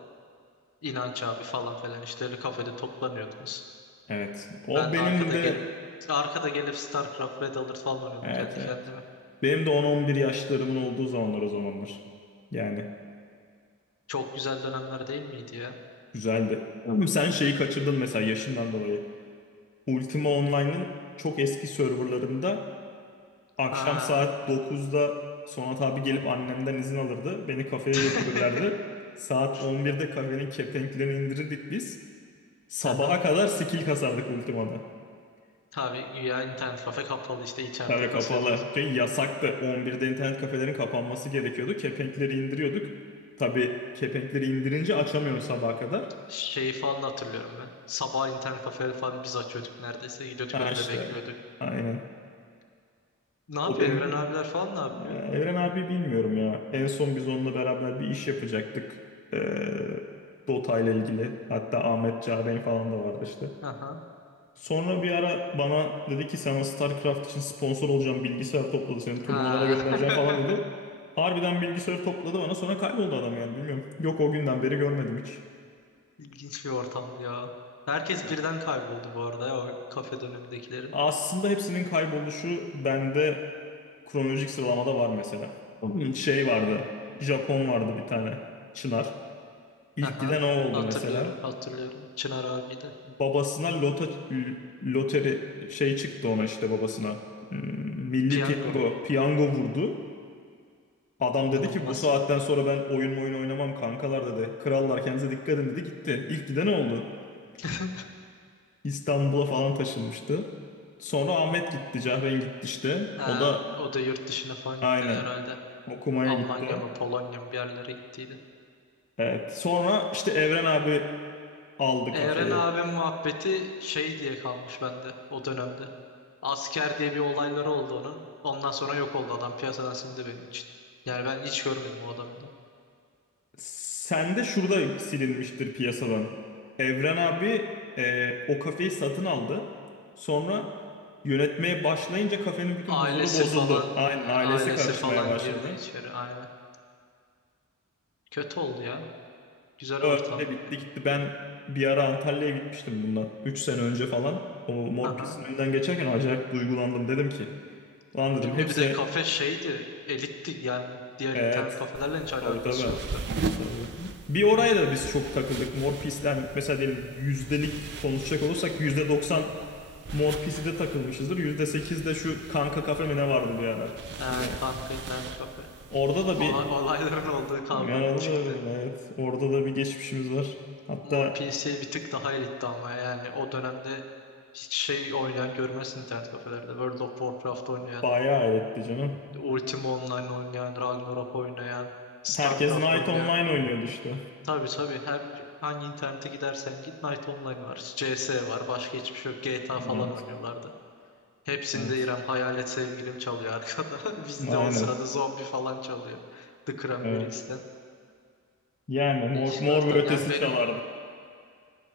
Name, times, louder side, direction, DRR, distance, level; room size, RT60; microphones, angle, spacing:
voice 1, 0.8-3.6 4.7-5.6 6.0-9.0 14.1-15.8 23.7-24.2 27.9-28.6 29.5-29.7 32.8-33.2 35.7-38.5 46.3-51.3 53.5-55.2 63.6-64.0 69.3-70.6 76.2-77.5 77.9-80.9 90.0-90.3 90.7-92.9 98.3-98.7 101.4-102.1 107.6-108.1 113.2-115.6 116.2-118.4 122.1-125.9 126.4-130.6 131.1-132.5 142.9-146.5 148.3-149.0 149.8-150.7 155.0-155.4 158.4-163.0 174.2-175.3 175.6-175.7 176.4-178.3 181.0-184.0 184.5-188.0 189.3-191.9 192.2-193.3 194.4-200.7 201.5-207.6 209.5-210.5, left 4 dB, 85° left, 7 dB, 0.7 m, -32 dB
voice 2, 4.1-5.6 8.2-8.7 9.4-12.0 12.5-12.9 16.1-19.0 19.9-20.9 21.2-22.6 23.6-25.2 25.5-28.8 29.2-32.0 32.7-34.8 37.9-42.9 43.4-46.1 50.5-51.1 51.6-52.0 53.7-54.1 55.1-59.0 59.3-60.0 60.5-63.5 64.6-70.6 71.2-75.4 78.2-78.3 80.9-83.4 84.1-86.9 87.1-88.4 88.7-89.1 90.0-91.3 93.2-97.2 97.5-100.0 101.2-107.1 108.8-110.5 111.0-113.6 114.8-115.3 115.9-116.8 119.2-121.1 121.8-122.6 133.6-136.3 136.8-137.7 138.0-139.7 140.2-140.7 141.2-145.8 150.0-151.3 151.7-157.5 158.1-159.0 161.3-161.6 162.4-162.9 163.6-169.5 170.1-173.9 174.3-174.6 175.9-176.6 177.8-180.6 180.9-181.3 188.0-189.2 192.4-194.3 199.8-200.1 201.7-201.9 204.4-204.9 207.0-207.3 208.9-210.8, left 4 dB, 35° left, 4 dB, 0.5 m, -27 dB
sound 1, 161.9-177.5, right 4 dB, 50° right, 0.4 m, -39 dB
10.0 x 7.7 x 6.1 m, 2.1 s
head